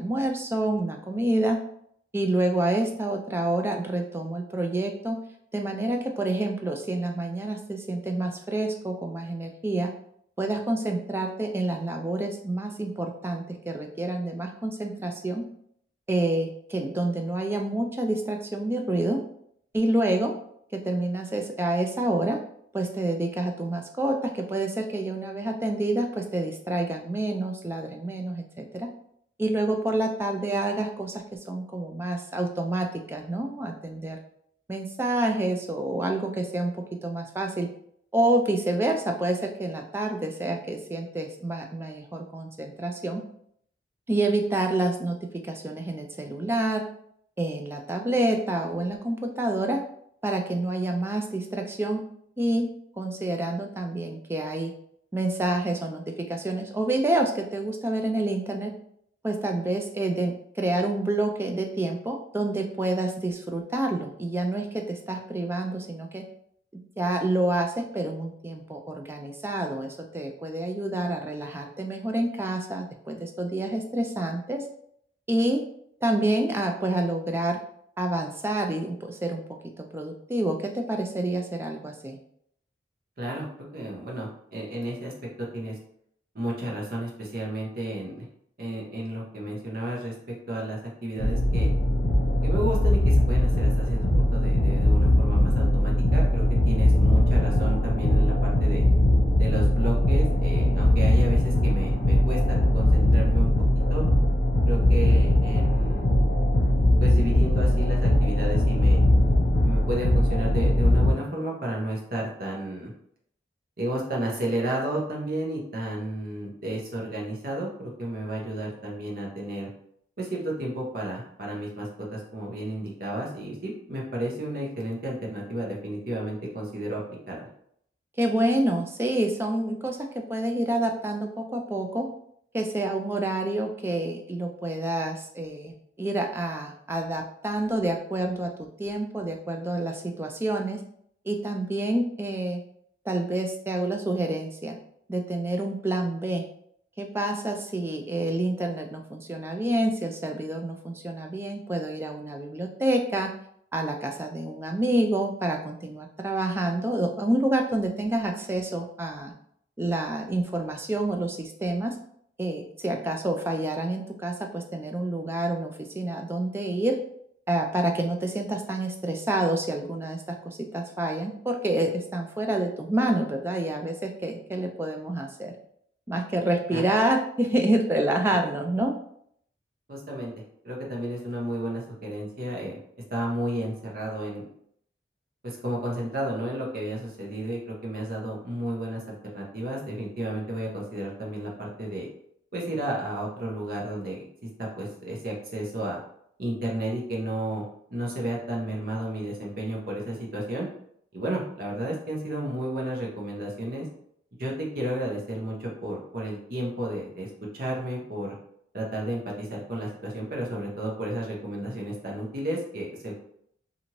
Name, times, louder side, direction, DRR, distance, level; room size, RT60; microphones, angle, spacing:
voice 1, 0.0-1.6 2.1-5.2 5.5-9.9 10.4-15.5 16.1-19.2 19.7-20.3 20.7-22.4 22.7-28.9 29.4-34.2 34.7-37.7 38.1-43.2 44.1-46.8 47.4-49.8 50.2-52.0 52.4-54.7 55.1-58.7 59.2-66.2 66.7-74.6 75.3-75.6 76.0-77.6 78.0-79.4 79.8-82.2 128.2-132.1 132.5-140.8 141.3-142.6 143.1-144.7 145.1-146.4 147.0-153.3 153.7-159.3 159.8-162.0 162.4-167.0 167.5-175.5 176.1-178.9, right 1 dB, 15° right, 3 dB, 0.3 m, -28 dB
voice 2, 83.2-83.5 83.7-85.1 85.4-85.7 86.3-88.3 88.6-91.7 92.4-94.0 94.3-98.8 99.4-103.5 103.9-104.0 104.6-106.1 107.0-109.0 109.6-112.9 113.8-119.7 120.2-127.5 176.7-176.9 179.9-180.3 180.6-182.8 183.1-184.4 185.4-192.1 192.5-194.2 194.6-196.0 196.4-197.6 197.9-200.7 201.1-203.9 204.4-208.3 208.7-213.1, right 1 dB, 55° right, -2 dB, 0.8 m, -32 dB
sound 1, 91.2-111.1, left 1 dB, 70° left, 0.6 m, -21 dB
2.8 x 2.5 x 2.9 m, 0.69 s
head